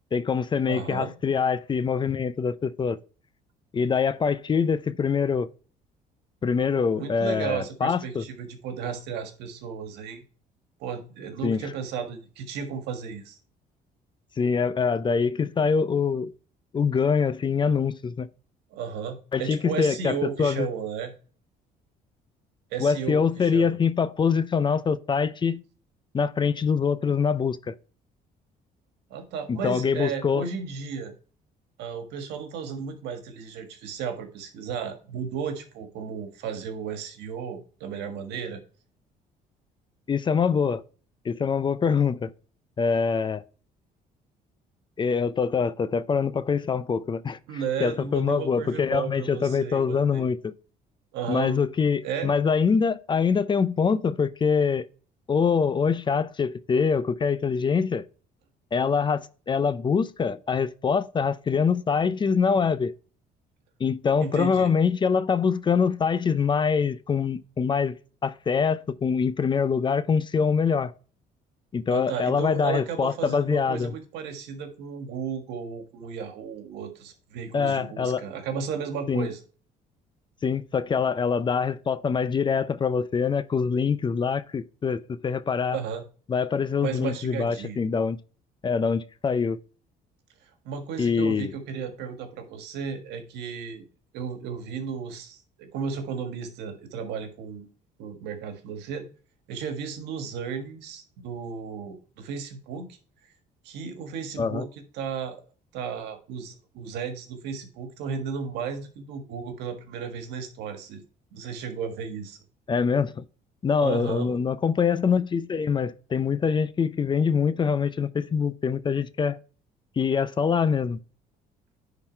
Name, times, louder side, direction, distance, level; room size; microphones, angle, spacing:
voice 1, 0.1-3.0 3.7-5.5 6.4-8.2 11.4-11.7 14.4-16.3 16.7-18.3 19.3-20.7 22.8-25.6 26.1-27.7 29.5-30.5 40.1-40.8 41.2-42.3 42.8-43.4 45.0-47.4 47.8-50.5 51.3-54.8 55.3-58.0 58.7-59.2 59.5-62.9 63.8-67.9 68.2-70.9 71.7-73.9 77.5-78.2 79.1-79.3 80.4-85.8 86.3-88.2 88.6-89.6 91.0-91.5 104.4-104.7 112.7-113.2 113.6-119.4 120.0-121.0, left 6 dB, 30° left, 0.5 m, -24 dB
voice 2, 0.7-1.1 6.9-10.2 10.8-13.4 18.7-21.1 22.7-23.8 29.1-31.1 31.8-38.6 47.5-50.2 51.1-51.6 52.0-52.3 64.2-64.7 71.9-79.4 85.7-86.0 86.8-87.8 90.6-93.8 94.1-97.7 98.0-99.1 99.5-102.9 103.6-105.3 105.7-111.0 111.3-112.4 113.8-114.4, right 6 dB, 90° right, 1.6 m, -34 dB
10.0 x 4.0 x 4.4 m
cardioid pair, 110°, 17 cm